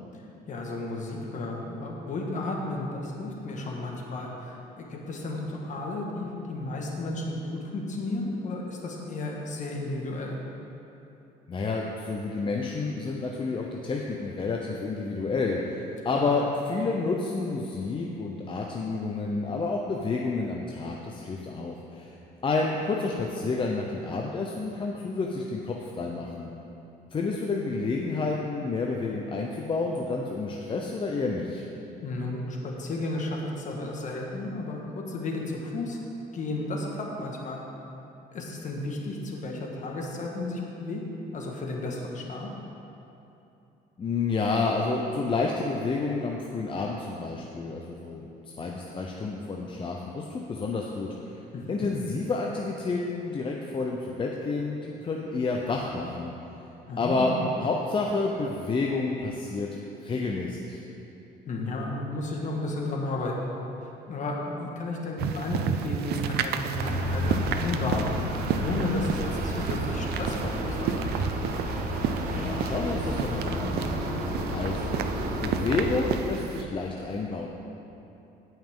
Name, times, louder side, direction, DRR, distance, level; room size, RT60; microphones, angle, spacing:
voice 1, 0.5-10.4 16.1-16.5 32.0-36.0 36.3-37.6 38.3-41.0 41.3-42.5 51.5-51.9 56.9-57.4 61.5-63.5 64.1-71.0, left 2 dB, 45° left, -1 dB, 1.6 m, -33 dB
voice 2, 11.5-22.1 22.4-26.5 27.1-31.6 44.0-48.2 48.6-51.4 51.7-56.3 57.0-57.3 57.6-59.7 60.0-60.8 72.3-74.1 74.5-74.9 75.4-77.5, left 3 dB, 30° left, -1 dB, 0.7 m, -29 dB
footsteps on surfaced road in boots, 65.2-76.6, right 8 dB, 70° right, 0.5 m, -32 dB
sound 1, 66.8-76.1, right 1 dB, 55° right, 1.3 m, -31 dB
16.0 x 5.7 x 3.7 m, 2.9 s
cardioid pair, 110°, 17 cm